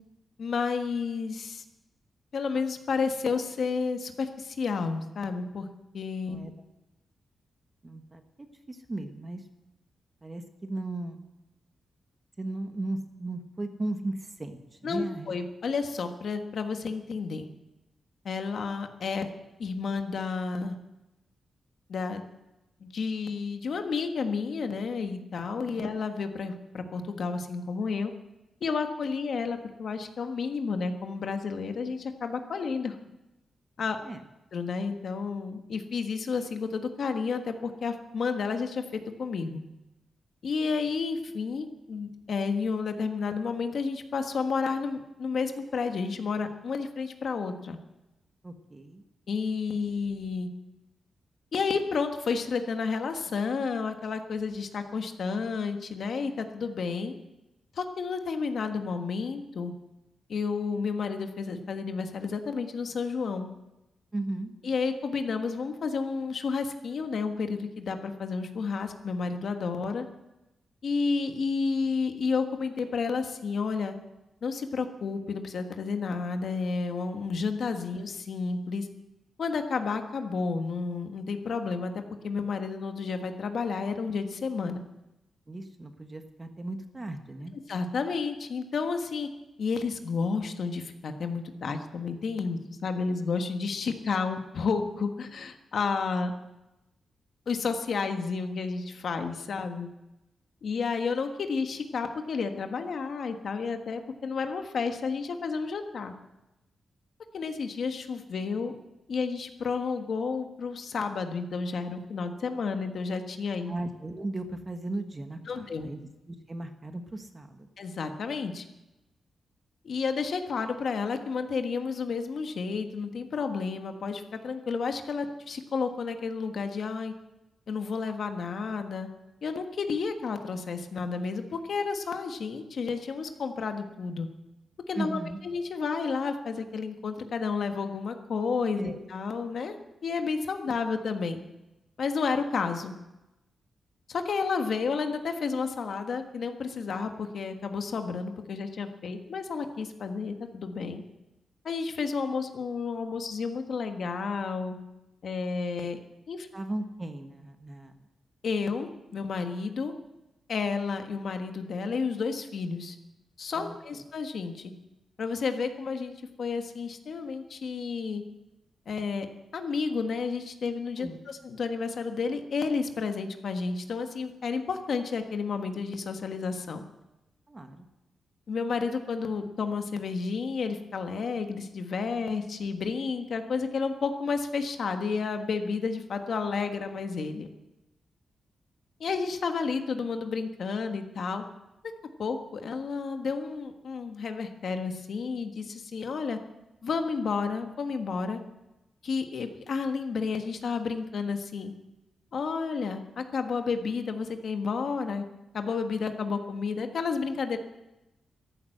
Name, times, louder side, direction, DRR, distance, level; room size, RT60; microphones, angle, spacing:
voice 1, 0.4-1.6 2.3-5.7 5.9-6.4 14.8-17.5 18.2-19.3 19.6-20.7 21.9-22.2 22.8-28.1 28.6-32.9 33.8-34.0 34.5-39.6 40.4-47.8 49.3-50.5 51.5-57.1 57.7-59.7 60.3-63.5 64.6-70.0 70.8-73.9 74.4-78.9 79.4-84.8 87.7-89.3 89.6-96.3 97.5-99.9 100.6-106.1 107.3-108.7 109.1-113.7 115.5-115.9 117.8-118.6 119.8-127.1 127.7-129.1 129.4-134.3 134.9-139.8 140.0-141.4 142.0-142.9 144.1-151.0 151.6-154.8 155.2-156.0 156.3-156.5 158.4-159.9 160.5-163.0 163.4-164.7 165.2-166.1 166.4-168.2 168.9-169.3 169.5-176.8 178.5-187.5 189.0-191.4 192.2-196.4 196.8-198.4 199.0-201.7 202.3-205.2 205.5-207.6, left 5 dB, 60° left, 6 dB, 1.4 m, -31 dB
voice 2, 7.8-8.2 8.7-9.4 10.2-11.2 12.4-15.3 25.8-25.9 34.0-34.2 48.4-49.0 64.1-64.5 85.5-87.5 113.6-117.7 134.9-135.4 138.8-139.0 156.5-157.9 163.5-163.7 171.0-171.2 177.5-177.9, right 2 dB, 20° right, 6 dB, 1.4 m, -36 dB
14.0 x 11.5 x 7.9 m, 0.98 s
wide cardioid pair, 130°, 0 cm